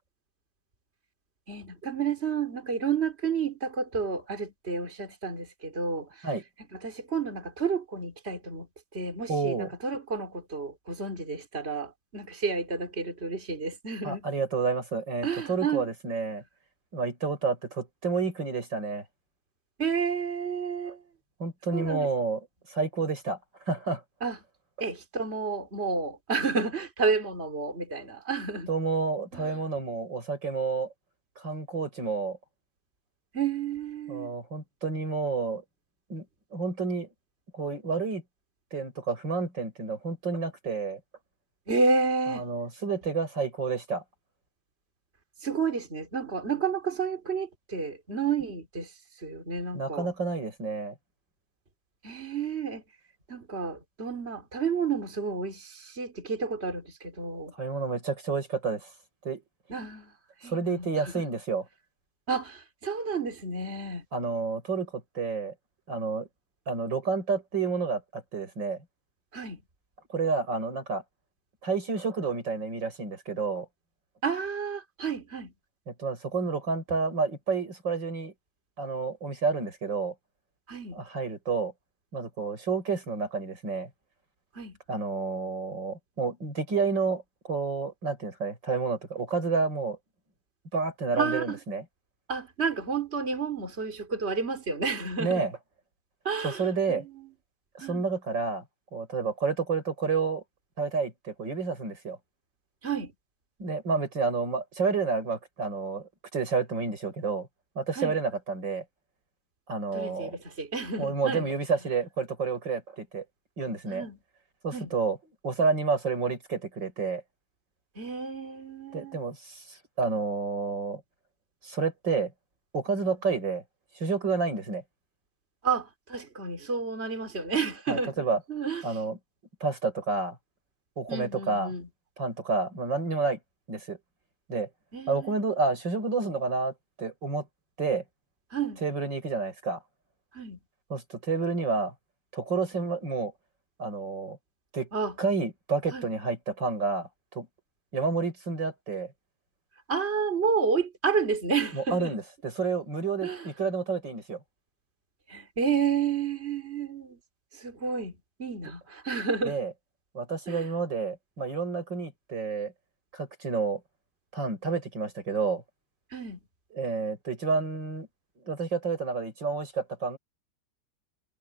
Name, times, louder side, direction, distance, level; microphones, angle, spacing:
voice 1, 1.5-6.3 6.7-14.3 15.2-15.9 19.8-21.0 21.7-22.1 24.2-24.4 24.8-28.7 29.3-29.6 33.3-34.3 41.7-42.5 45.4-50.1 52.0-52.8 53.3-57.5 59.7-60.1 60.4-61.2 62.3-64.0 69.3-69.6 74.2-75.5 80.7-81.0 84.5-84.8 91.1-91.6 92.3-95.4 96.2-96.6 96.9-97.3 97.8-98.0 102.8-103.1 107.9-108.2 109.9-111.5 113.9-114.2 114.7-114.9 117.9-119.2 125.6-128.2 128.5-129.0 131.1-131.9 134.9-135.4 138.5-138.8 140.3-140.6 144.9-145.1 145.9-146.1 149.9-152.1 153.2-153.5 155.3-157.2 157.5-158.1 158.4-159.6 160.5-160.7 166.1-166.4, right 5 dB, 35° right, 3.3 m, -31 dB
voice 2, 9.3-9.7 14.0-16.4 16.9-19.0 21.4-22.4 22.7-23.4 23.7-24.0 28.7-30.9 31.4-32.4 34.1-35.6 36.1-36.2 36.5-37.1 37.5-38.2 38.7-41.0 42.3-44.0 49.7-50.9 57.5-58.9 59.2-59.4 60.4-61.6 64.1-65.5 65.9-66.3 66.7-68.8 70.1-71.0 71.6-73.7 75.9-78.3 78.8-80.1 80.9-81.7 82.1-83.9 84.9-90.0 90.7-91.8 95.2-95.5 96.4-97.0 97.7-98.6 98.9-100.4 100.8-102.2 103.6-107.5 107.8-108.8 109.7-110.4 111.0-113.2 113.6-114.0 114.6-115.2 115.4-117.2 118.9-121.0 121.6-122.3 122.7-123.6 124.0-124.8 127.9-128.4 128.8-129.2 129.6-130.4 131.0-131.7 132.2-133.4 133.7-134.0 134.5-134.7 135.1-137.5 137.8-138.0 138.8-139.8 140.9-141.9 142.3-143.3 143.8-144.4 144.7-144.9 145.2-147.5 147.9-149.1 151.7-154.4 159.4-159.7 160.1-162.7 163.1-163.8 164.3-165.6 166.7-168.1 168.4-170.2, right 4 dB, 85° right, 6.6 m, -30 dB
omnidirectional pair, 2.0 m